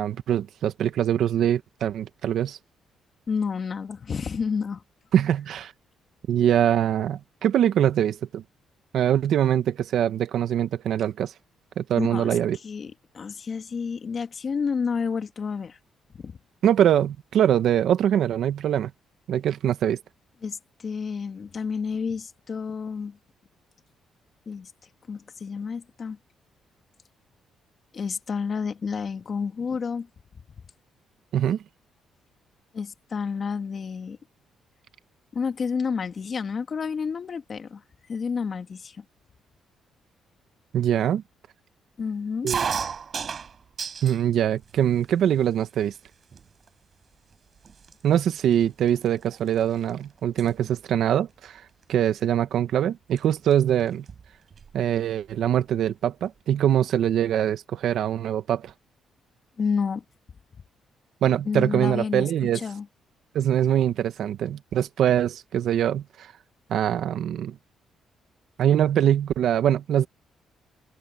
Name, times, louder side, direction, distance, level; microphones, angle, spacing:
voice 1, 0.0-2.6 5.1-5.7 6.3-8.4 8.9-11.3 11.8-12.6 16.6-18.9 19.3-20.0 31.3-31.6 40.7-41.2 42.4-42.6 44.0-45.9 48.0-51.6 51.9-54.0 54.7-58.7 61.2-62.6 63.3-66.3 66.7-67.6 68.6-70.1, right 10 dB, 70° right, 1.5 m, -23 dB
voice 2, 3.3-4.8 12.0-15.8 16.2-16.3 20.4-23.2 24.5-24.7 25.1-26.2 27.9-30.1 32.7-34.2 35.3-37.8 38.1-39.0 42.0-42.5 59.6-60.0 61.5-62.9, left 5 dB, 45° left, 2.0 m, -30 dB
sound 1, 42.5-44.2 44.6-45.3 45.9-46.0 46.3-46.7 47.3-47.4 47.6-49.9 50.2-50.5 51.8-52.1 53.2-53.3 53.5-53.6 53.9-54.8, right 6 dB, 45° right, 4.7 m, -33 dB
cardioid pair, 90°, 0 cm